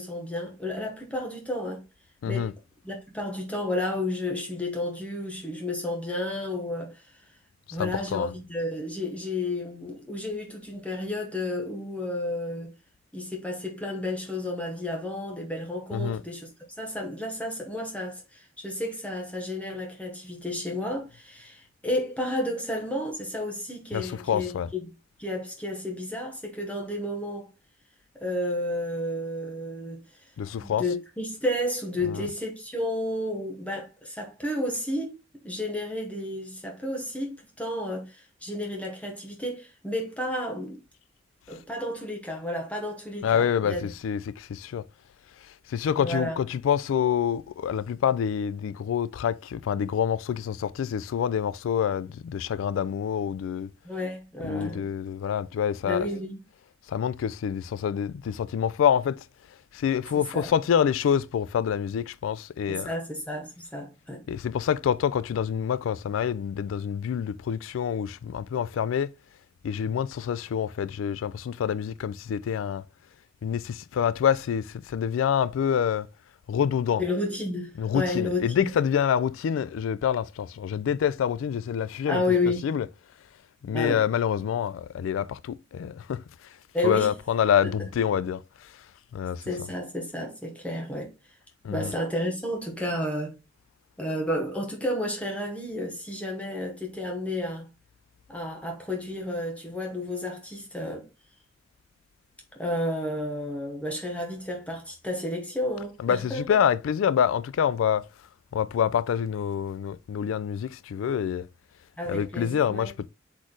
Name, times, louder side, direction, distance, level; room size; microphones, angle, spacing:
voice 1, 0.0-1.8 2.2-2.5 2.8-7.1 7.7-12.7 13.1-16.5 16.8-24.9 25.2-27.5 28.2-30.0 30.6-35.2 35.4-40.8 41.5-43.9 46.0-46.4 53.8-54.8 55.8-56.4 60.3-60.5 62.7-64.2 77.0-78.7 82.1-82.6 83.7-84.0 86.7-87.1 87.6-87.7 89.5-91.1 91.7-93.4 94.0-97.7 98.3-101.1 102.5-106.6 112.0-112.9, left 1 dB, 5° left, 0.9 m, -31 dB
voice 2, 2.2-2.5 7.7-8.3 15.9-16.2 23.9-24.7 30.4-31.0 32.0-32.3 43.2-44.9 45.7-53.7 54.4-56.1 56.9-59.3 59.7-62.9 64.3-69.1 69.6-72.8 73.4-76.1 76.5-77.1 77.7-82.2 82.6-82.9 83.6-86.2 86.8-88.7 89.1-89.7 91.6-91.9 106.0-108.1 108.5-111.5 112.0-113.1, left 8 dB, 75° left, 0.3 m, -27 dB
4.1 x 3.1 x 3.8 m
head